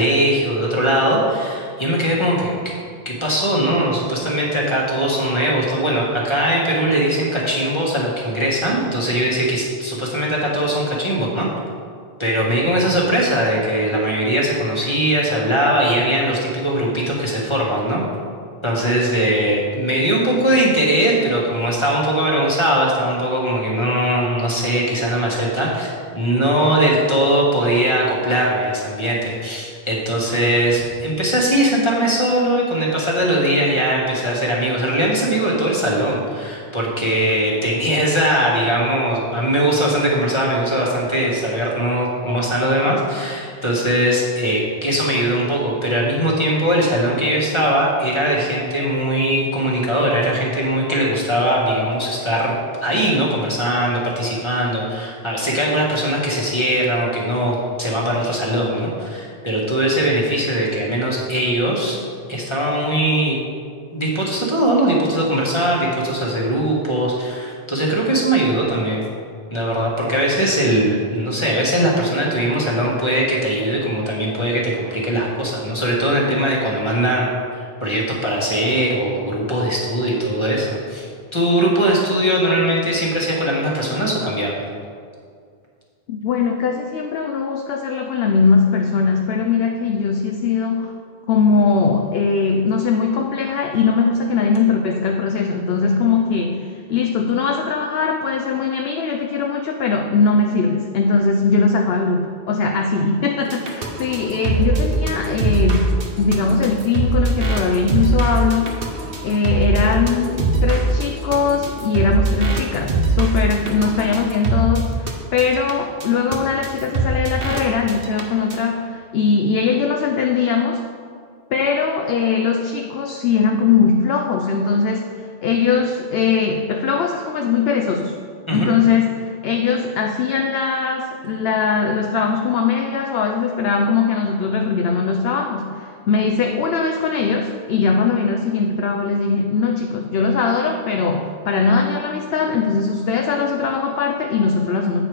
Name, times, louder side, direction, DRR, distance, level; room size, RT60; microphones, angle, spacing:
voice 1, 0.0-2.8 3.0-11.5 12.2-18.0 18.6-62.0 62.3-63.4 63.9-69.0 69.5-77.3 77.5-81.1 81.3-84.6 128.5-128.7, right 1 dB, 25° left, -4 dB, 1.4 m, -20 dB
voice 2, 86.1-90.9 91.3-108.7 109.2-120.8 121.5-128.1 128.5-145.0, left 5 dB, 70° left, 4 dB, 0.7 m, -20 dB
sound 1, 103.5-115.1 115.4-115.7 116.0-116.1 116.3-116.4 116.6-116.7 116.9-117.6 117.9-118.2 118.5-118.6, right 2 dB, 55° right, 1.1 m, -21 dB
8.6 x 4.9 x 4.6 m, 2.1 s
omnidirectional pair, 1.1 m